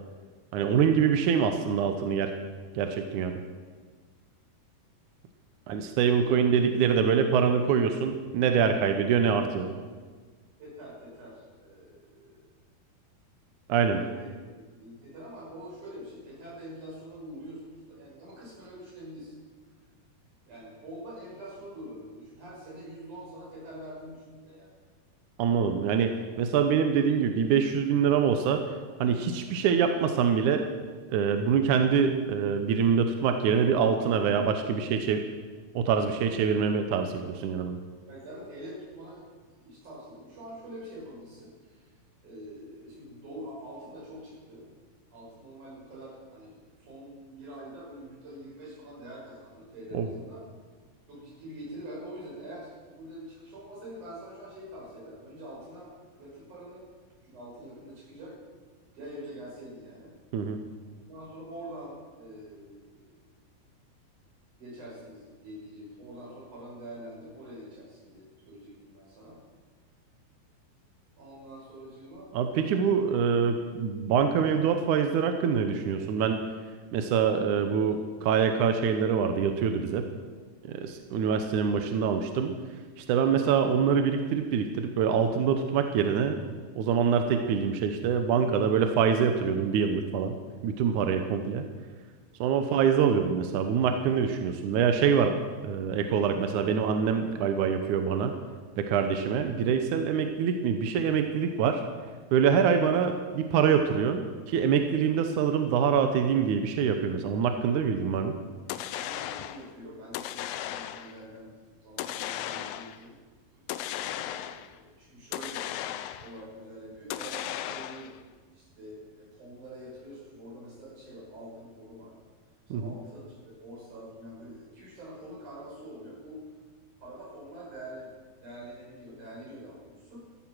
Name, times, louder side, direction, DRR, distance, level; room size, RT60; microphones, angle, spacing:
voice 1, 0.5-2.3 2.7-3.4 5.7-9.7 13.7-14.0 25.4-28.6 29.0-30.7 31.1-35.3 35.8-37.8 49.9-50.1 60.3-60.6 72.3-76.4 76.9-80.1 80.6-82.5 83.0-86.4 86.8-90.3 90.6-91.7 92.4-95.4 95.6-98.3 98.8-101.8 102.3-108.4 122.7-122.9, right 7 dB, 70° right, 6 dB, 2.0 m, -25 dB
voice 2, 6.2-6.8 7.5-7.8 9.2-9.5 10.6-12.5 13.9-14.3 14.6-17.6 17.9-19.3 20.5-24.7 26.9-27.4 38.1-39.2 39.5-44.7 45.1-50.4 51.1-56.8 57.2-58.4 58.9-60.1 61.1-63.3 64.6-69.4 71.2-72.3 108.7-113.1 113.9-115.7 116.2-118.1 118.5-122.1 122.7-126.4 127.0-130.4, equal, 55° right, -5 dB, 7.6 m, -45 dB
sound 1, 108.7-109.7 110.1-111.2 112.0-113.0 113.7-114.8 115.3-116.4 117.1-118.2, left 12 dB, 80° left, 2.3 m, -36 dB
15.0 x 13.0 x 6.2 m, 1.5 s
omnidirectional pair, 4.4 m